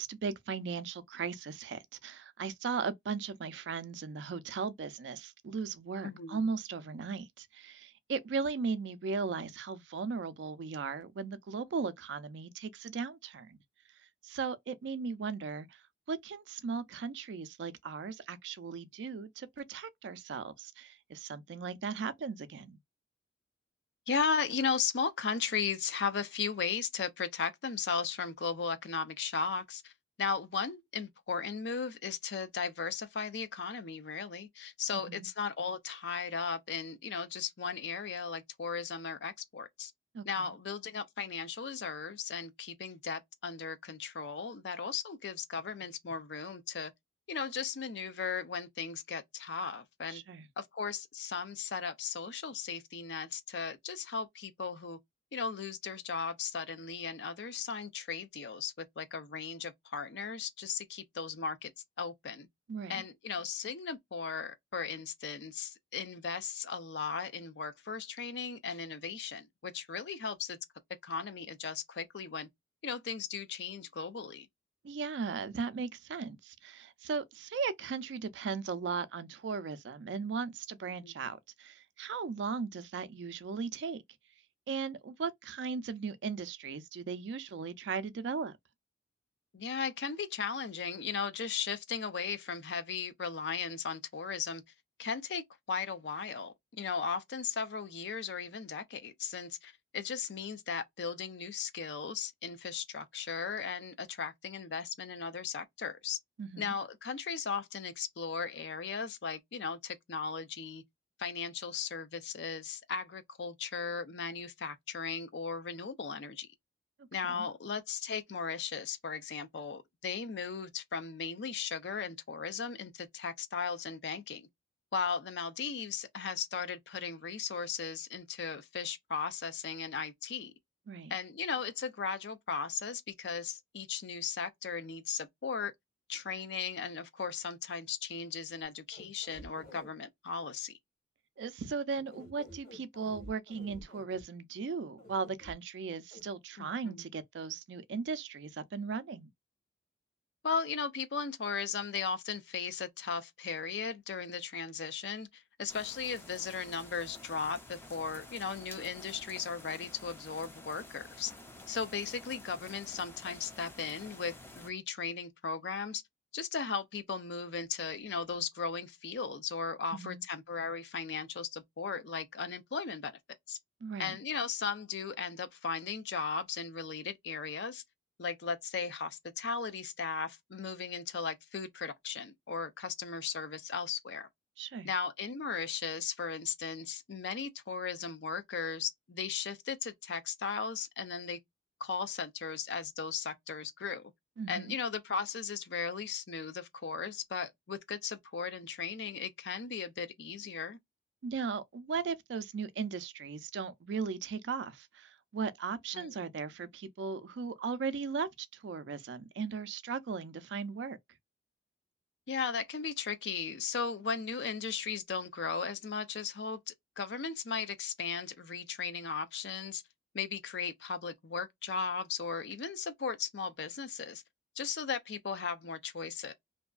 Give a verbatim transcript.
big financial crisis hit, I saw a bunch of my friends in the hotel business lose work Mhm. almost overnight. It really made me realize how vulnerable we are when the global economy takes a downturn. So it made me wonder, what can small countries like ours actually do to protect ourselves if something like that happens again? Yeah, you know, small countries have a few ways to protect themselves from global economic shocks. Now, one important move is to diversify the economy, really. So Hmm. it's not all tied up in, you know, just one area like tourism or exports. Now, Okay. building up financial reserves and keeping debt under control, that also gives governments more room to, you know, just maneuver when things get tough. And Sure. of course, some set up social safety nets to just help people who, you know, lose their jobs suddenly, and others sign trade deals with like a range of partners just to keep those markets open. Right. And, you know, Singapore, for instance, invests a lot in workforce training and innovation, which really helps its co- economy adjust quickly when, you know, things do change globally. Yeah, that makes sense. So, say a country depends a lot on tourism and wants to branch out. How long does that usually take? And what kinds of new industries do they usually try to develop? Yeah, it can be challenging. You know, just shifting away from heavy reliance on tourism can take quite a while, you know, often several years or even decades, since it just means that building new skills, infrastructure, and attracting investment in other sectors. Hmm. Now, countries often explore areas like, you know, technology, financial services, agriculture, manufacturing, or renewable energy. Okay. Now, let's take Mauritius, for example. They moved from mainly sugar and tourism into textiles and banking, while the Maldives has started putting resources into fish processing and I T. Right. And, you know, it's a gradual process because each new sector needs support, training, and of course, sometimes changes in education or government policy. Uh, So, then what do people working in tourism do while the country is still trying to get those new industries up and running? Well, you know, people in tourism, they often face a tough period during the transition, especially if visitor numbers drop before, you know, new industries are ready to absorb workers. So basically, governments sometimes step in with retraining programs just to help people move into, you know, those growing fields or offer Hmm. temporary financial support like unemployment benefits. Right. And, you know, some do end up finding jobs in related areas, like let's say hospitality staff moving into like food production or customer service elsewhere. Sure. Now, in Mauritius, for instance, many tourism workers, they shifted to textiles and then they call centers as those sectors grew. And Hmm. you know, the process is rarely smooth, of course, but with good support and training, it can be a bit easier. Now, what if those new industries don't really take off? What options are there for people who already left tourism and are struggling to find work? Yeah, that can be tricky. So, when new industries don't grow as much as hoped, governments might expand retraining options, maybe create public work jobs, or even support small businesses just so that people have more choices.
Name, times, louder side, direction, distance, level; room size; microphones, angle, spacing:
voice 1, 0.0-13.6 14.2-15.8 16.1-22.8 34.9-35.3 40.1-40.5 50.1-50.5 62.7-63.0 74.8-84.0 84.7-88.5 106.4-106.7 117.0-117.5 130.9-131.1 141.4-149.3 169.9-170.2 173.8-174.1 184.6-184.9 194.4-194.7 201.2-211.0, right 5 dB, 85° right, 0.4 m, -37 dB
voice 2, 6.0-6.4 24.1-29.9 30.2-39.9 40.3-46.9 47.3-50.2 50.6-55.0 55.3-61.7 62.0-62.5 62.9-70.6 71.0-72.5 72.8-74.5 81.0-81.1 89.5-94.6 95.0-95.4 95.7-106.2 106.6-110.8 111.2-116.5 117.1-124.5 124.9-130.5 131.1-135.7 136.1-140.7 146.6-147.0 150.4-161.3 161.7-166.0 166.3-173.1 173.5-173.6 174.0-177.8 178.2-184.3 184.8-191.4 191.8-194.0 194.5-200.8 205.9-206.3 212.3-219.8 220.1-224.2 224.6-226.3, left 6 dB, 75° left, 0.5 m, -36 dB
sound 1, 138.6-139.9 141.9-144.2 145.0-145.5 146.1-146.2, left 1 dB, 50° left, 1.3 m, -51 dB
Soft Rain Ambience edlarez vsnr, 155.7-164.7, left 2 dB, 15° left, 0.4 m, -51 dB
2.6 x 2.2 x 2.3 m
head